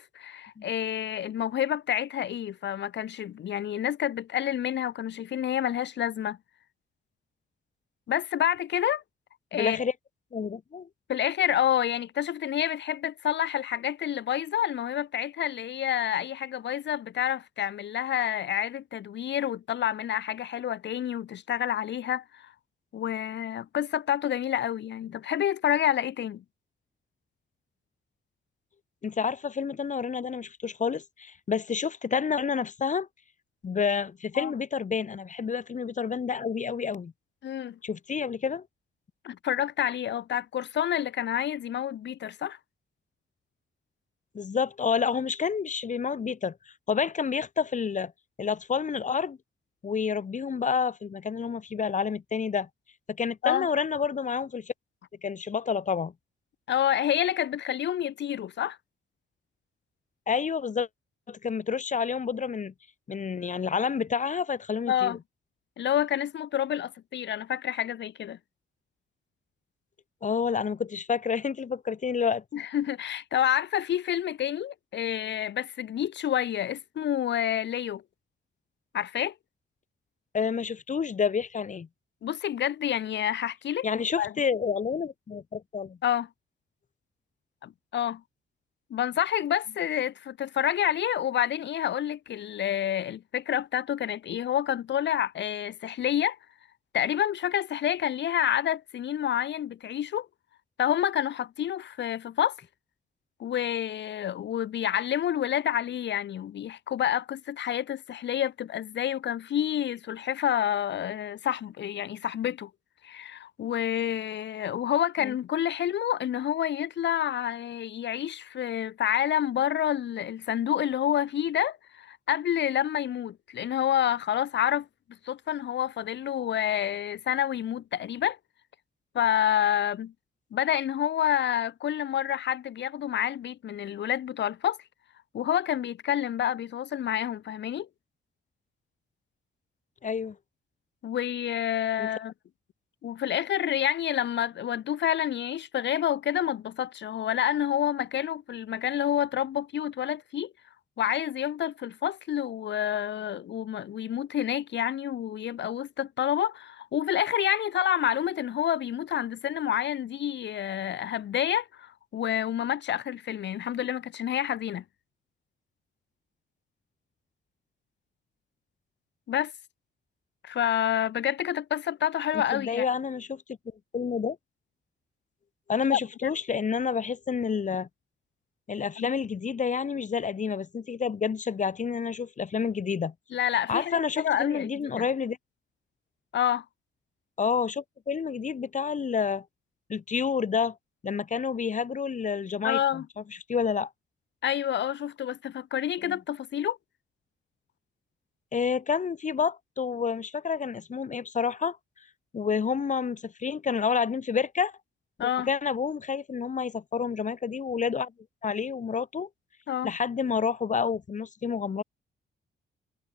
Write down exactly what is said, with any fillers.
آآ الموهبة بتاعتها إيه، فما كانش يعني الناس كانت بتقلل منها وكانوا شايفين إن هي ما لهاش لازمة. بس بعد كده في آآ الاخر يعني موهبتها؟ في الآخر آه، يعني اكتشفت إن هي بتحب تصلّح الحاجات اللي بايظة، الموهبة بتاعتها اللي هي أي حاجة بايظة بتعرف تعمل لها إعادة تدوير وتطلّع منها حاجة حلوة تاني وتشتغل عليها، والقصة بتاعته جميلة أوي يعني. طب تحبي تتفرجي على إيه تاني؟ انت عارفه فيلم تنة ورنا ده انا مش شفتوش خالص، بس شفت تنة ورنا نفسها ب... في فيلم اه. بيتر بان. انا بحب بقى فيلم بيتر بان ده قوي قوي قوي. امم شفتيه قبل كده؟ اتفرجت عليه اه، بتاع القرصان اللي كان عايز يموت بيتر، صح؟ بالظبط. اه لا، هو مش كان مش بيموت بيتر. هو بان كان بيخطف ال... الاطفال من الارض ويربيهم بقى في المكان اللي هم فيه بقى، العالم التاني ده. فكانت تنة اه. ورنا برضو معاهم في الفيلم، ما كانش بطلة طبعا. اه، هي اللي كانت بتخليهم يطيروا، صح؟ ايوه بالظبط. كانت بترش عليهم بودرة من من يعني العلم بتاعها فتخليهم يطيروا. اه، اللي هو كان اسمه تراب الاساطير، انا فاكره حاجه زي كده. اه لا، انا ما كنتش فاكرة انت اللي فكرتيني دلوقتي. طب عارفه في فيلم تاني آه بس جديد شويه، اسمه آه ليو، عارفاه؟ آه ما شفتوش. ده بيحكي عن ايه؟ بصي بجد يعني هحكي لك. يعني شفت اعلانه بس ما اتفرجتش عليه. اه. اه، بنصحك بس تف- تتفرجي عليه، وبعدين ايه هقولك ال- الفكره بتاعته كانت ايه. هو كان طالع آه سحليه تقريبا، مش فاكرة السحلية كان ليها عدد سنين معين بتعيشه، فهم كانوا حاطينه في في فصل و... وبيعلموا الولاد عليه يعني، وبيحكوا بقى قصة حياة السحلية بتبقى ازاي، وكان في سلحفة آه، صاحب يعني صاحبته و... وهو مم. كان كل حلمه ان هو يطلع آه، يعيش في في عالم بره ال- الصندوق اللي هو فيه ده قبل لما يموت، لان هو خلاص عرف بالصدفة ان هو فاضله آه، سنة ويموت تقريبا. ف بدأ ان هو كل مرة حد بياخده معاه البيت من الولاد بتوع الفصل، وهو كان بيتكلم بقى بيتواصل معاهم، فاهماني؟ ايوه. و... انت وفي الاخر يعني لما ودوه فعلا يعيش في غابة وكده ما اتبسطش، هو لقى ان هو مكانه في المكان اللي هو اتربى فيه واتولد فيه، وعايز يفضل في الفصل و... وم- ويموت هناك يعني، ويبقى وسط الطلبة. وفي الاخر يعني طلع معلومة ان هو بيموت عند سن معين دي آه، هبداية، و- وما ماتش اخر الفيلم يعني، الحمد لله ما كانتش نهاية حزينة. بس فبجد كانت القصة بتاعته حلوة قوي تصدقي بقى، يعني. انا ما شفتش الفيلم ده. انا ما لا بجد. شفتوش لان انا بحس ان ال... الافلام الجديده يعني مش زي القديمه. بس انت كده بجد شجعتيني ان انا اشوف الافلام الجديده. لا لا، في عارفه حاجات انا شفت حلوة فيلم قوي جديد من جديدة. قريب لده. اه. اه شفت فيلم جديد بتاع ال... الطيور ده، لما كانوا بيهاجروا ل- لجامايكا. اه. مش عارفه شفتيه ولا لا؟ ايوه اه شفته، بس فكريني كده بتفاصيله. آه كان في بط ومش فاكره كان اسمهم ايه بصراحه. وهم مسافرين كانوا الاول قاعدين في بركه، اه. وكان ابوهم خايف ان هم يسفرهم جامايكا دي، وولاده قعدوا يزنوا عليه ومراته اه. لحد ما راحوا بقى. وفي النص في مغامرات.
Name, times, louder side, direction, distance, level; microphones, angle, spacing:
voice 1, 0.0-6.4 8.1-9.0 9.5-9.8 11.1-22.5 22.9-26.4 34.3-34.5 37.4-37.8 39.2-42.6 53.4-53.7 56.7-58.8 64.9-65.2 65.8-68.4 72.5-78.0 78.9-79.3 82.2-83.8 84.2-84.3 86.0-86.3 87.6-88.2 88.9-96.4 96.9-100.3 100.8-102.6 103.4-112.7 113.0-124.9 125.2-128.4 129.1-130.1 130.5-134.8 135.3-137.9 141.0-142.3 143.0-150.5 151.0-164.8 169.3-169.5 170.4-172.9 175.9-176.3 179.0-179.1 183.3-185.1 186.3-186.6 192.6-193.1 194.4-196.8 205.2-205.5 209.7-209.9, left 10 dB, 60° left, 1.1 m, -28 dB
voice 2, 9.5-9.9 10.3-10.9 29.0-33.1 33.6-37.1 37.8-38.7 44.3-46.6 46.9-48.1 48.4-49.4 49.8-52.7 53.1-54.7 55.2-56.1 60.3-60.9 61.3-62.7 63.1-65.2 70.2-72.4 80.3-81.9 83.8-86.0 115.2-115.4 140.0-140.4 142.0-142.1 172.3-173.4 173.9-174.4 175.7-177.9 178.7-183.1 183.7-185.4 187.4-189.4 189.9-190.8 191.0-193.0 193.5-193.9 198.5-201.8 202.3-204.8 205.5-208.1 208.4-209.3 209.8-211.8, left 6 dB, 35° left, 2.6 m, -29 dB
cardioid pair, 150°, 21 cm